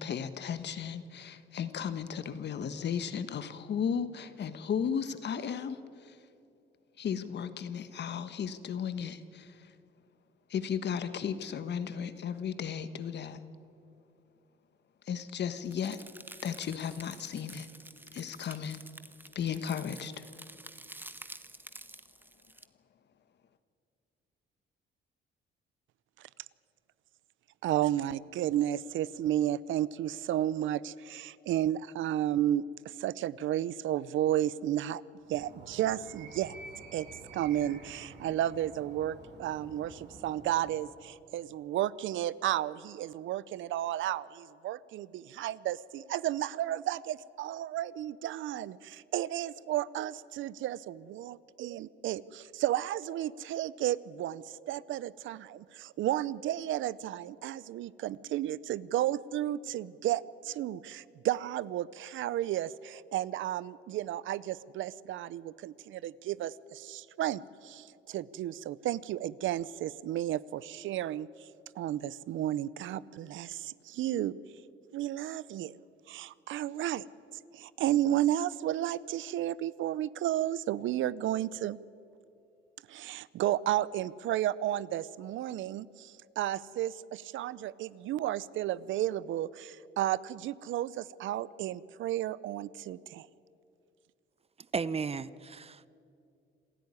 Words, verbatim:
pay attention and come into the realization of who and whose I am, he's working it out. He's doing it. If you got to keep surrendering every day, do that. It's just yet that you have not seen it. It's coming. Be encouraged. Oh my goodness, Sis Mia, thank you so much. And um, such a graceful voice, not yet, just yet, it's coming. I love there's a work um, worship song. God is, is working it out. He is working it all out. He's working behind the scenes. As a matter of fact, it's already done. It is for us to just walk in it. So as we take it one step at a time, one day at a time, as we continue to go through to get to, God will carry us. And, um, you know, I just bless God. He will continue to give us the strength to do so. Thank you again, Sis Mia, for sharing on this morning. God bless you. We love you. All right. Anyone else would like to share before we close? So we are going to go out in prayer on this morning. Uh, Sis Chandra, if you are still available, uh, could you close us out in prayer on today? Amen.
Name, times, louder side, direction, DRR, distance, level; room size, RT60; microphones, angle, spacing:
voice 1, 0.0-6.2 7.0-9.7 10.5-13.4 15.1-16.0 16.4-17.7 18.1-18.8 19.3-20.2, left 7 dB, 60° left, 12 dB, 1.4 m, -35 dB
sound 1, 15.7-22.7, right 2 dB, 10° right, 1.0 m, -50 dB
voice 2, 27.6-35.0 35.3-36.6 36.9-37.1 37.3-71.5 71.7-74.4 74.9-75.8 76.1-77.0 77.3-81.8 82.9-93.3, right 12 dB, 80° right, 19 dB, 0.6 m, -33 dB
Animal, 35.2-41.1, right 3 dB, 60° right, 5.1 m, -50 dB
voice 3, 94.7-95.9, right 5 dB, 30° right, 18 dB, 0.6 m, -34 dB
27.0 x 13.0 x 9.8 m, 2.5 s
cardioid pair, 90°, 20 cm